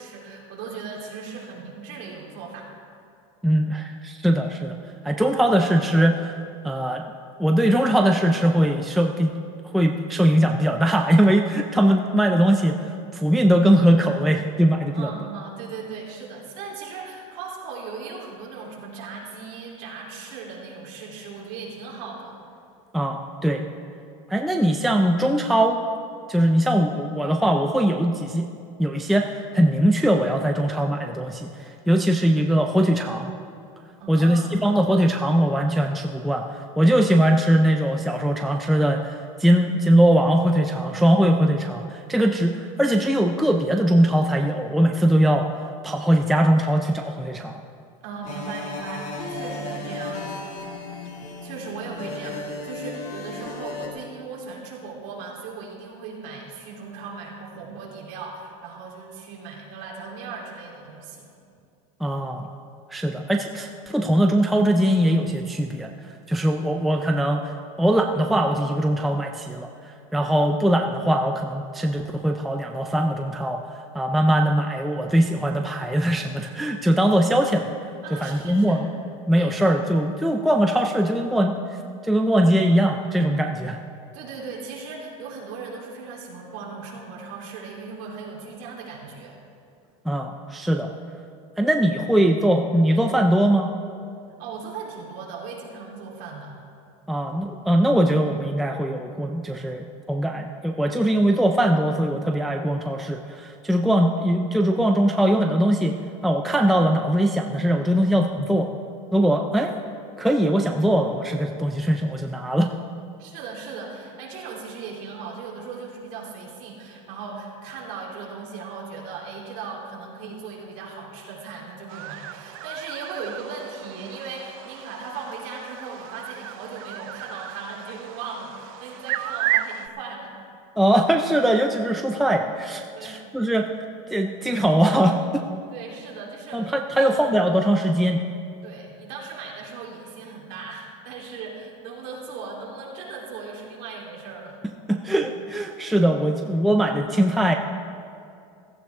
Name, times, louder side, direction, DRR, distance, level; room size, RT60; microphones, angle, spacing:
voice 1, 0.0-2.7 14.9-22.3 34.0-34.6 48.0-50.5 51.3-61.3 78.0-78.8 79.3-79.5 84.1-89.4 94.4-96.6 113.2-130.3 132.9-133.3 135.7-137.2 138.6-144.6, right 5 dB, 55° right, -3 dB, 3.1 m, -37 dB
voice 2, 3.4-4.8 5.0-6.4 6.6-7.1 7.4-9.3 9.7-15.1 22.9-23.6 24.3-25.8 26.3-28.5 28.8-33.3 34.1-45.5 45.8-47.6 62.0-62.4 62.9-65.9 66.3-69.7 70.1-73.6 73.9-77.7 78.1-78.8 79.3-81.6 82.0-83.8 90.1-90.9 91.6-93.7 97.1-106.0 106.2-108.7 109.1-109.7 110.2-112.7 130.8-133.7 134.1-135.5 136.5-138.2 144.9-147.6, right 1 dB, ahead, 3 dB, 0.3 m, -21 dB
sound 1, 48.2-53.9, left 2 dB, 40° left, 1.9 m, -34 dB
sound 2, 121.9-129.9, right 16 dB, 85° right, 0.4 m, -33 dB
15.5 x 14.0 x 3.5 m, 2.4 s
supercardioid pair, 165°, 17 cm